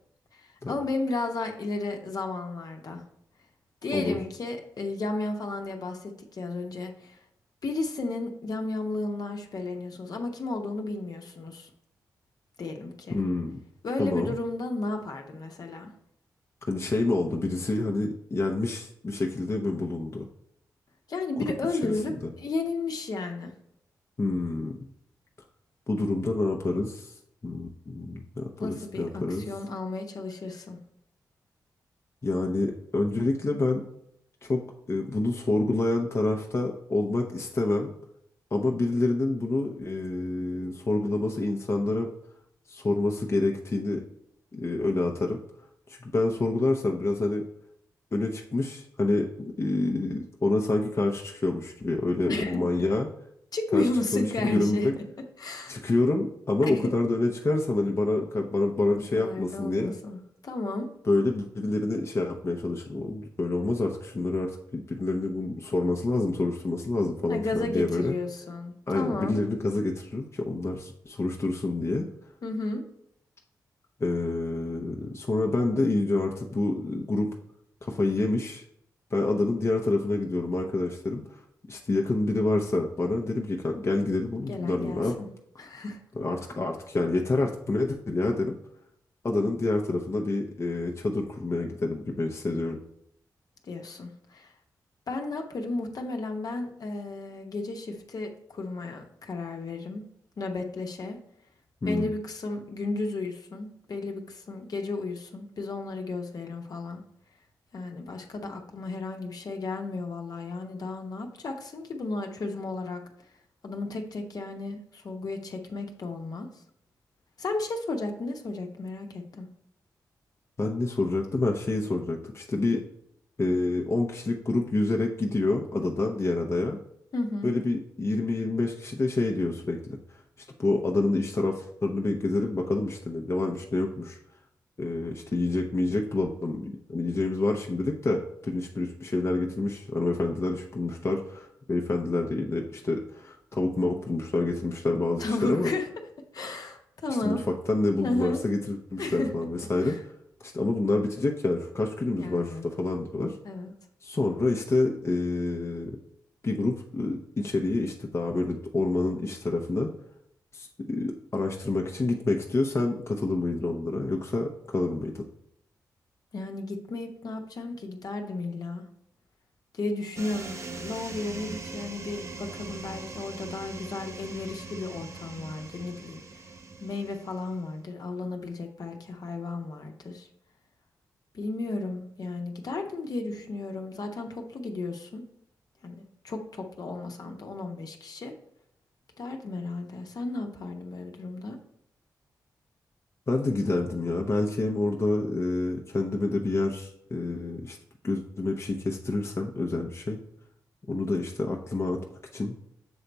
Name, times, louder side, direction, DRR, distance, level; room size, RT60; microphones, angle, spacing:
voice 1, 0.3-3.0 3.8-7.2 7.6-11.7 12.6-13.2 13.8-15.9 21.1-23.5 28.6-30.8 52.3-52.7 53.5-55.0 55.4-55.8 56.6-56.9 59.0-60.9 67.3-69.4 72.4-72.8 84.5-85.3 85.6-86.0 93.6-94.5 95.1-100.0 100.4-101.2 101.9-107.0 107.7-113.0 113.6-116.5 117.4-119.5 127.1-127.5 145.2-145.9 146.3-147.4 148.0-148.4 149.0-149.3 149.8-150.0 152.2-152.7 153.4-153.7 166.3-168.9 169.7-176.4 176.8-180.3 181.3-185.2 185.8-188.3 189.2-191.6, left 2 dB, 60° left, 3 dB, 0.9 m, -33 dB
voice 2, 13.1-13.6 14.0-14.4 16.7-20.3 21.4-21.5 21.8-22.2 24.2-24.9 25.9-27.1 27.4-29.5 32.2-33.8 34.4-37.9 38.5-42.1 42.7-44.1 44.5-45.4 45.9-47.4 48.1-53.1 53.7-53.8 54.1-54.9 55.7-59.9 61.0-68.1 68.9-72.1 74.0-77.3 77.8-78.6 79.1-81.2 81.7-85.2 86.2-88.6 89.2-92.8 101.8-102.1 120.6-122.9 123.4-126.8 127.4-130.0 130.6-134.2 134.8-145.7 147.2-150.0 150.4-153.4 154.0-156.0 156.4-159.9 160.5-165.3 193.3-197.8 198.0-200.2 200.9-202.1 202.3-202.5, left 2 dB, 40° left, 0 dB, 0.7 m, -28 dB
sound 1, 170.2-177.7, right 3 dB, 40° right, 0.7 m, -41 dB
7.1 x 3.3 x 4.0 m, 0.74 s
cardioid pair, 60°, 7 cm